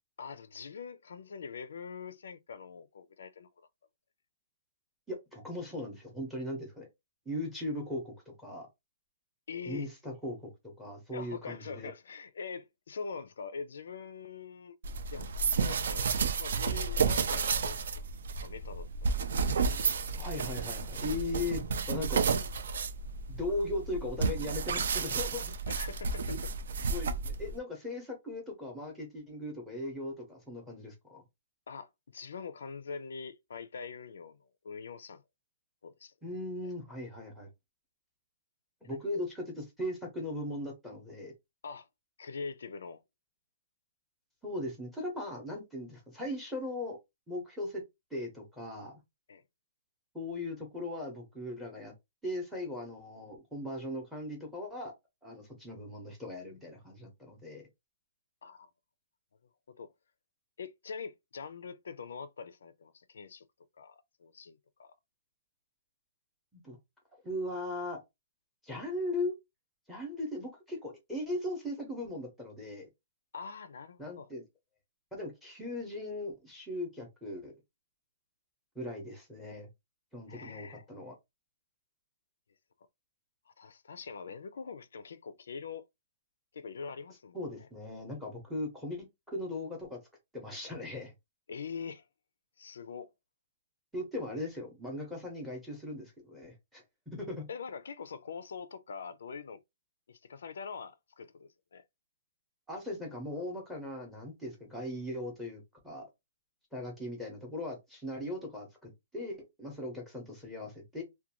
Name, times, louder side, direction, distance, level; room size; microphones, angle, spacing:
voice 1, 0.2-3.5 9.5-9.9 11.1-14.8 15.1-15.3 15.6-16.1 16.4-17.8 18.4-19.5 22.2-22.4 25.7-26.5 31.7-35.2 35.8-36.1 38.8-39.0 41.6-41.9 42.2-43.0 49.3-49.4 58.4-58.7 59.8-59.9 60.6-63.4 63.8-64.9 73.3-74.3 80.3-80.9 83.5-85.9 86.5-87.7 91.5-92.1 92.6-93.1 97.5-99.6 100.1-101.8, left 5 dB, 80° left, 0.4 m, -43 dB
voice 2, 5.1-6.9 7.3-8.7 9.7-10.5 10.8-11.9 20.2-22.2 23.3-25.5 26.3-26.4 26.9-31.2 36.2-37.5 38.8-41.3 44.4-47.0 47.3-47.8 48.1-49.0 50.1-51.9 52.2-54.9 55.2-57.6 66.5-66.8 67.2-68.0 68.6-69.4 69.9-72.9 74.0-74.4 75.1-77.5 78.7-79.7 80.1-81.1 87.3-90.0 90.3-91.1 93.9-97.5 102.7-106.0 106.7-111.0, left 1 dB, ahead, 0.7 m, -38 dB
sound 1, 14.8-27.6, right 5 dB, 60° right, 0.3 m, -31 dB
2.5 x 2.2 x 2.8 m
hypercardioid pair, 180°, 0 cm